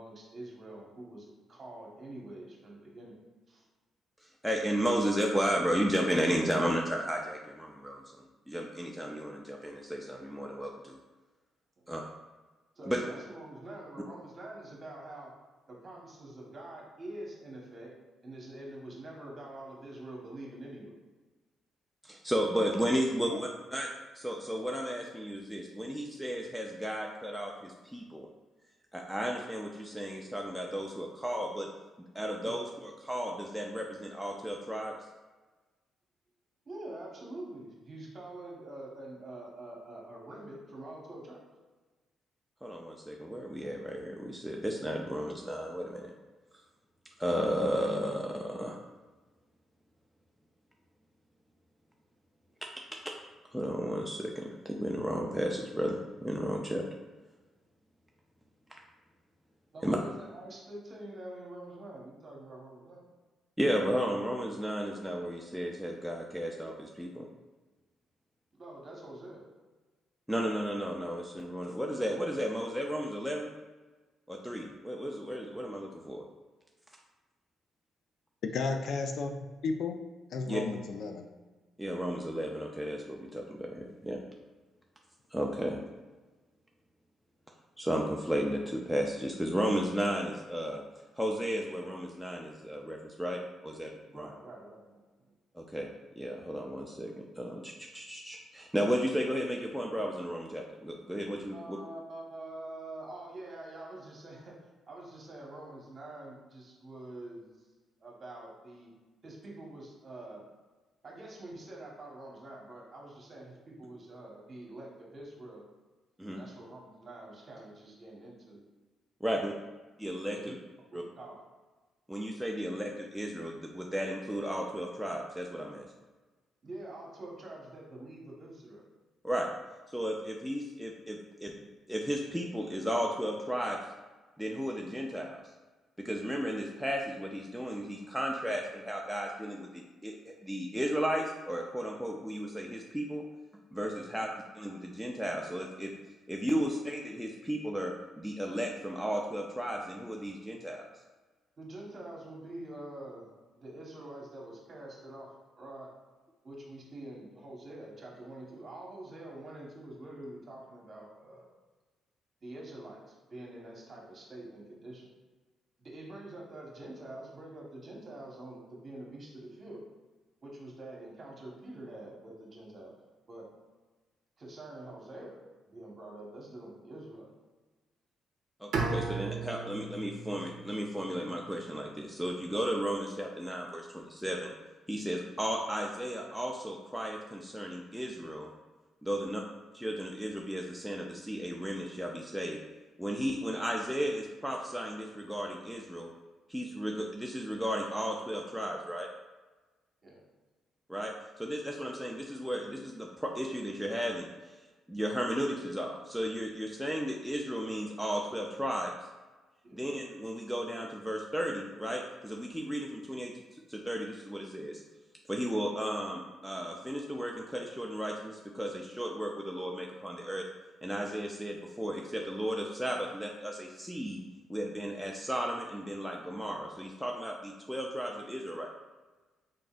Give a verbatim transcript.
amongst Israel who was called anyways from the beginning. Hey, and Moses, F Y I, bro, you jump in at any time. I'm not trying to hijack your room, bro. So you jump anytime you want to jump in and say something, you're more than welcome to. Uh, so but that's Romans nine. Romans nine is about how the promises of God is in effect, and, this, and it was never about all of Israel believing anyway. So, but when he, but what I, so, so what I'm asking you is this: when he says, "Has God cut off His people?" I, I understand what you're saying. He's talking about those who are called, but out of those who are called, does that represent all twelve tribes? Yeah, absolutely. He's calling uh, an, uh, uh, a remnant from all twelve tribes. Hold on one second. Where are we at right here? We said that's not Romans nine. Wait a minute. Uh, hold on one second. I think we're in the wrong passage, brother. We're in the wrong chapter. Am I? Yeah, but hold on. Romans nine is not where he says, "Has God cast off His people?" No, but that's Hosea. No, no, no, no, no, no. It's in Romans. What is that? What is that, Moses? Is that Romans eleven or three? What, what, is, where is, what am I looking for? Did God cast off people? That's yeah. Romans eleven. Yeah, Romans eleven. Okay, that's what we're talking about here. Yeah. Okay. So I'm conflating the two passages because Romans nine is uh, Hosea is where Romans nine is uh, referenced, right? Or is that wrong? Okay. Yeah. Hold on one second. Um, now, what did you say? Go ahead, make your point, bro. I was in the wrong chapter. Go, go ahead. What you? What? Uh, oh yeah, yeah. I was just saying. I was just saying Romans nine just was about the his people was. Uh, I guess when you said it, I thought of Romans nine, but I was just saying his people was uh, the elect of Israel. Mm-hmm. That's what Romans nine was kind of just getting into. Right. The elect of Israel. When you say the elect of Israel, would that include all twelve tribes? That's what I'm asking. Yeah, all twelve tribes that believe of Israel. Right. So if, if he's if, if if if his people is all twelve tribes, then who are the Gentiles? Because remember in this passage, what he's doing is he's contrasting how God's dealing with the the Israelites, or quote unquote, who you would say his people, versus how he's dealing with the Gentiles. So if if if you will say that his people are the elect from all twelve tribes, then who are these Gentiles? The Gentiles would be uh, the Israelites that was casted off, right? Which we see in Hosea chapter one and two. All Hosea one and two is literally talking about uh, the Israelites being in this type of state and condition. It brings up the Gentiles, brings up the Gentiles on the being a beast of the field, which was that encounter Peter had with the Gentiles. But concerning Hosea being brought up, that's dealing with the Israelites. Okay, so then how, let me let me form it, let me formulate my question like this. So if you go to Romans chapter nine, verse twenty-seven, he says, all, Isaiah also crieth concerning Israel, though the number of children of Israel be as the sand of the sea, a remnant shall be saved. When he when Isaiah is prophesying this regarding Israel, he's reg- this is regarding all twelve tribes, right? Yeah. Right. So this that's what I'm saying. This is where this is the pro- issue that you're having. Your hermeneutics is off. So you're you're saying that Israel means all twelve tribes. Then when we go down to verse thirty, right? Because if we keep reading from twenty-eight to thirty, this is what it says. For he will um, uh, finish the work and cut it short in righteousness, because a short work will the Lord make upon the earth. And Isaiah said before, except the Lord of Sabbath left us a seed, we have been as Sodom and been like Gomorrah. So he's talking about the twelve tribes of Israel, right?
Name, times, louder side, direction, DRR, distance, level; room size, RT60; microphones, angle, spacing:
voice 1, 0.0-3.2 3.5-3.6 11.8-11.9 12.8-15.3 15.7-17.9 18.2-20.9 23.2-23.5 32.4-32.6 36.6-41.4 59.7-63.0 68.5-69.5 78.7-78.9 94.1-95.3 101.5-107.5 108.0-108.9 109.2-110.4 111.0-115.6 116.3-118.6 119.3-119.6 120.3-120.5 120.9-121.4 126.6-128.8 144.0-144.2 146.5-146.6 150.5-150.6 151.6-155.9 156.4-161.4 162.4-165.1 165.8-169.8 170.4-172.9 173.3-173.5 174.4-177.3 189.2-189.3 200.0-200.2 209.6-209.8, right 1 dB, 40° right, -2 dB, 1.2 m, -46 dB
voice 2, 4.4-8.0 8.5-11.0 11.9-12.0 12.9-13.0 22.0-23.9 24.1-28.3 28.9-31.7 32.1-34.9 42.6-46.1 47.2-48.8 52.6-52.7 53.0-53.1 53.5-56.9 59.8-60.0 63.6-67.3 70.3-73.5 74.3-76.3 80.5-80.6 81.8-84.2 85.3-85.8 87.8-90.8 91.2-94.3 95.5-95.9 96.2-101.8 116.2-116.4 119.2-119.5 120.0-120.6 120.9-121.0 122.1-125.9 129.2-129.5 129.9-131.5 131.9-133.8 134.4-135.4 136.0-143.2 143.7-144.3 144.5-145.9 146.3-150.9 178.6-184.5 184.9-188.5 189.0-189.4 189.7-192.6 193.0-196.1 196.5-199.1 200.9-204.3 204.9-208.9 209.7-213.3 213.7-214.8 215.3-220.5 220.8-224.2 224.5-228.7, equal, ahead, -1 dB, 0.4 m, -34 dB
voice 3, 78.4-79.3 79.6-80.0 80.3-81.3, left 4 dB, 65° left, 5 dB, 0.4 m, -33 dB
Bowed string instrument, 178.7-181.7, right 4 dB, 65° right, 0.6 m, -36 dB
3.8 x 3.8 x 2.4 m, 1.2 s
cardioid pair, 90°, 0 cm